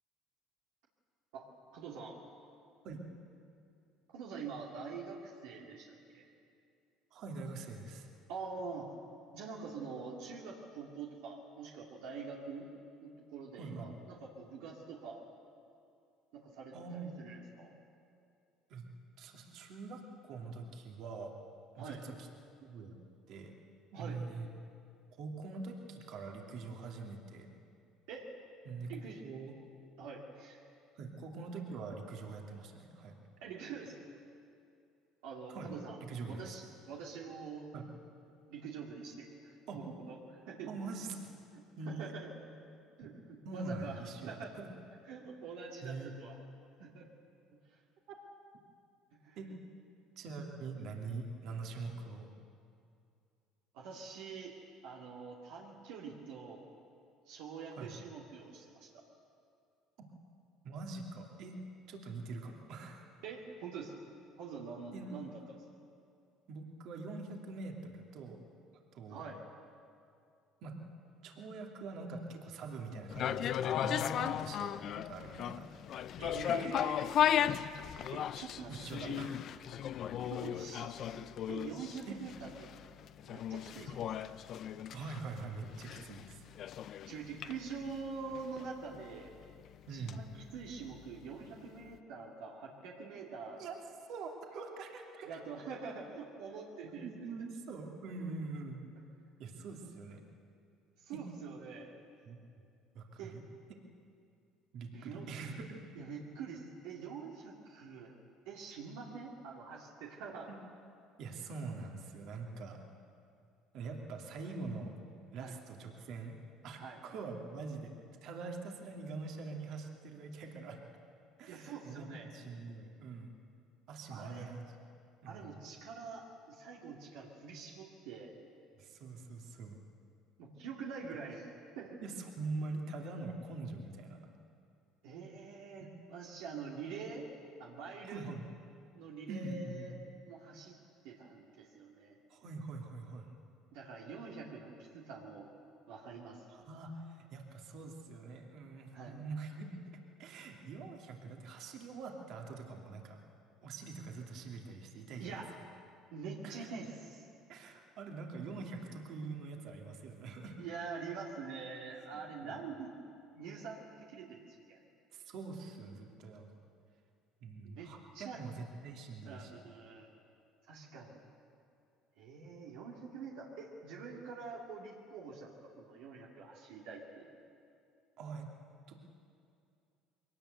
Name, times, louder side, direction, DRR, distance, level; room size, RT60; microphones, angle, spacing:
voice 1, 1.3-2.2 4.1-6.3 8.3-8.9 9.3-12.7 13.0-15.2 16.3-17.7 21.7-22.0 23.9-24.2 28.1-28.3 28.9-29.2 30.0-30.6 33.4-33.9 35.2-36.0 36.3-37.7 38.5-40.7 41.5-42.3 43.0-44.5 45.1-46.4 46.8-47.1 49.2-49.5 53.7-54.5 54.8-56.6 57.3-59.0 63.2-63.9 64.4-65.3 69.1-69.4 74.1-74.3 76.2-77.0 78.1-79.2 80.2-82.7 83.2-84.3 87.1-89.3 89.9-93.6 95.3-97.3 101.0-101.9 103.2-103.4 104.9-105.3 105.9-108.1 108.5-110.5 115.4-115.5 116.8-117.0 121.5-122.3 124.1-124.5 125.2-128.3 130.4-131.5 131.7-132.0 135.0-135.8 136.1-137.3 137.6-138.3 138.9-140.0 140.3-140.7 141.0-142.2 143.7-145.5 145.9-146.4 148.9-149.1 155.2-155.5 156.1-157.2 160.6-162.9 163.4-164.8 167.6-168.4 169.2-170.1 170.7-171.2 172.2-177.3, right 5 dB, 80° right, -2 dB, 2.4 m, -45 dB
voice 2, 7.1-8.1 13.6-13.9 16.7-17.1 18.7-18.9 19.2-21.3 21.7-22.3 22.6-23.0 23.3-23.5 23.9-24.5 25.1-27.5 28.6-28.9 29.2-29.5 31.0-33.2 35.5-35.7 36.0-36.5 37.7-37.9 39.7-39.8 40.7-41.3 41.8-42.1 43.0-43.1 43.4-44.7 45.8-46.1 48.1-48.2 49.4-49.5 50.2-52.3 57.7-57.9 60.6-61.6 61.9-63.1 64.9-65.3 66.5-68.4 68.9-69.2 70.6-70.8 71.2-75.7 78.7-79.3 82.1-82.2 84.9-86.4 89.9-90.2 93.6-93.8 94.1-95.4 96.8-98.8 99.4-100.2 101.1-101.2 102.3-102.4 102.9-103.4 104.7-105.8 111.2-112.8 113.7-114.9 115.3-116.3 116.6-117.9 118.2-120.8 121.4-123.4 123.9-124.7 125.2-125.5 128.8-129.8 131.1-131.2 132.0-134.2 138.0-138.4 139.3-139.9 142.3-143.3 146.5-149.7 150.2-153.2 153.6-155.4 156.4-156.7 157.5-160.6 162.1-162.6 165.1-166.5 167.4-169.6 178.2-178.5 178.9-179.0, right 3 dB, 65° right, 2 dB, 2.7 m, -44 dB
sound 1, 73.1-91.2 91.6-91.7, left 10 dB, 55° left, 0.6 m, -36 dB
22.0 x 18.5 x 8.0 m, 2.5 s
supercardioid pair, 90°, 0 cm